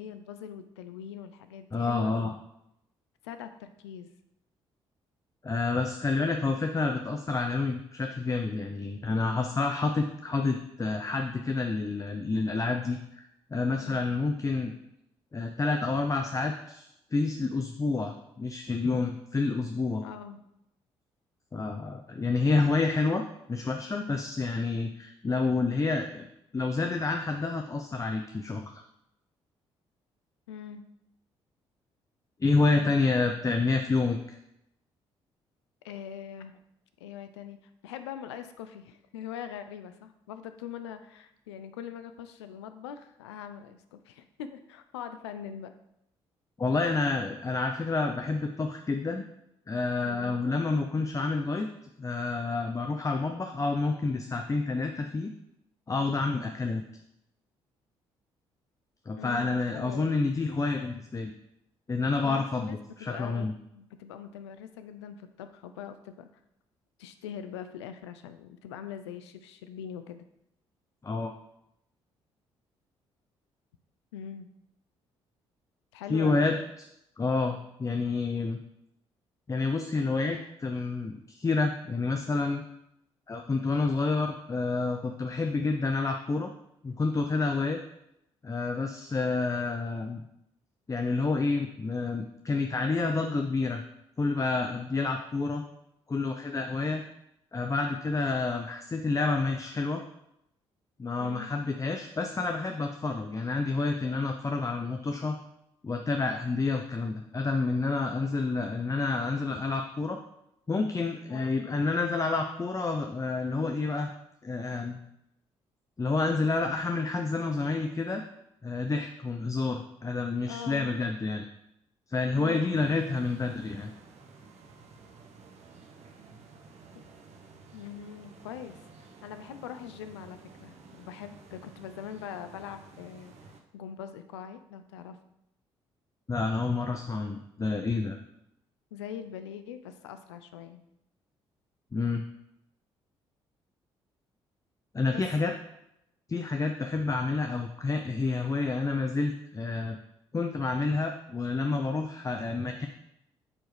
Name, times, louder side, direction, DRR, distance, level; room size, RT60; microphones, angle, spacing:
voice 1, 0.0-2.3 3.2-4.1 13.8-14.3 20.0-20.4 30.5-30.8 32.7-33.4 35.8-36.6 37.0-37.6 37.8-45.7 50.0-50.4 59.2-60.1 62.2-63.5 63.7-66.3 67.0-70.2 74.1-74.5 75.9-76.6 79.6-79.7 101.2-101.5 111.3-111.5 120.5-120.9 122.3-123.1 126.9-127.0 127.7-128.8 129.2-133.3 133.7-135.2 138.9-140.8 145.1-145.2, left 9 dB, 80° left, 10 dB, 0.5 m, -42 dB
voice 2, 1.7-2.3 5.4-13.2 13.5-14.7 15.3-16.8 17.1-20.0 21.5-23.2 23.5-26.3 26.5-28.8 32.4-34.4 46.6-49.2 49.7-51.7 52.0-55.3 55.9-56.8 59.1-61.3 61.9-63.5 71.0-71.3 76.1-76.5 77.2-78.6 79.5-82.6 83.3-86.5 86.8-87.8 88.4-90.2 90.9-93.8 94.2-95.6 96.1-97.0 97.5-100.0 101.0-105.4 105.8-110.2 110.7-114.1 114.4-115.0 116.0-118.2 118.6-121.4 122.1-123.9 136.3-138.2 141.9-142.2 144.9-145.5 146.3-150.0 150.3-152.9, left 3 dB, 25° left, 4 dB, 0.6 m, -29 dB
sound 1, 122.7-133.6, right 4 dB, 55° right, 0.9 m, -53 dB
8.6 x 4.6 x 3.2 m, 0.82 s
figure-of-eight pair, 45°, 14 cm